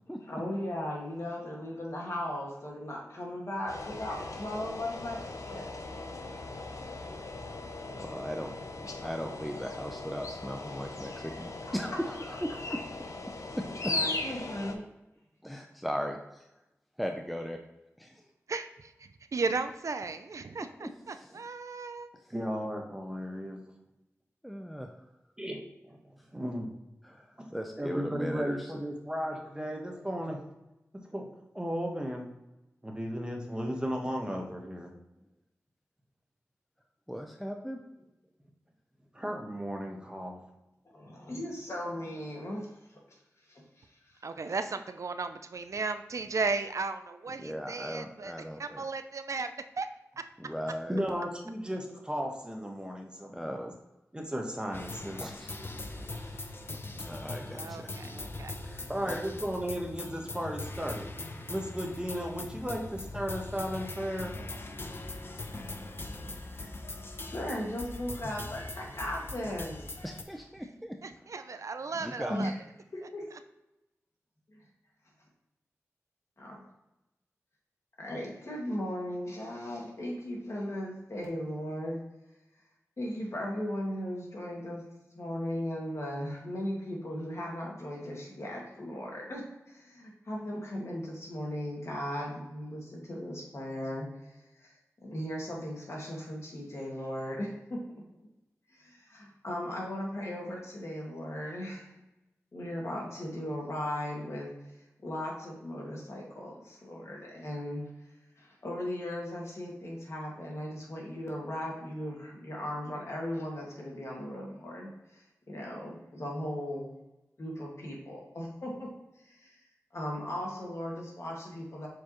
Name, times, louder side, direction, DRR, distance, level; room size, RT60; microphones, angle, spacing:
voice 1, 0.3-5.7 13.8-14.8 40.9-42.7 43.5-44.4 67.3-69.9 71.5-71.6 71.9-72.5 72.9-73.2 74.5-74.6 76.4-76.6 78.0-82.0 83.0-84.8 85.1-94.7 95.0-97.8 98.7-101.9 102.5-104.5 105.0-107.9 108.4-116.9 117.4-118.9 119.2-119.6 119.9-121.9, left 1 dB, 60° left, -2 dB, 2.0 m, -37 dB
sound 1, 3.7-14.7, left 3 dB, 75° left, 0.7 m, -39 dB
voice 2, 8.0-12.8 13.6-13.9 15.4-16.5 17.0-17.6 18.0-18.3 20.6-21.4 22.1-22.3 24.4-24.9 27.0-28.7 37.1-37.8 47.4-48.8 50.4-51.1 53.3-53.8 55.2-55.6 55.9-57.9 58.6-59.3 66.6-66.7 67.5-67.6 70.0-71.0 72.0-72.5, equal, ahead, 3 dB, 0.6 m, -38 dB
voice 3, 18.5-18.9 19.3-22.1 44.2-48.3 48.6-49.5 49.8-49.9 57.5-58.5 66.2-66.3 71.0-72.5, right 4 dB, 70° right, 9 dB, 0.4 m, -35 dB
voice 4, 22.3-23.6 25.4-26.0 26.3-26.7 27.4-27.5 27.8-30.4 31.1-31.3 31.5-32.3 32.8-34.9 39.1-40.4 50.9-53.7 54.1-55.3 58.9-61.1 61.5-64.3, equal, 15° right, 1 dB, 1.3 m, -35 dB
sound 2, 54.7-70.2, left 2 dB, 45° left, 0.7 m, -41 dB
7.1 x 4.6 x 3.0 m, 0.95 s
wide cardioid pair, 55°, 6 cm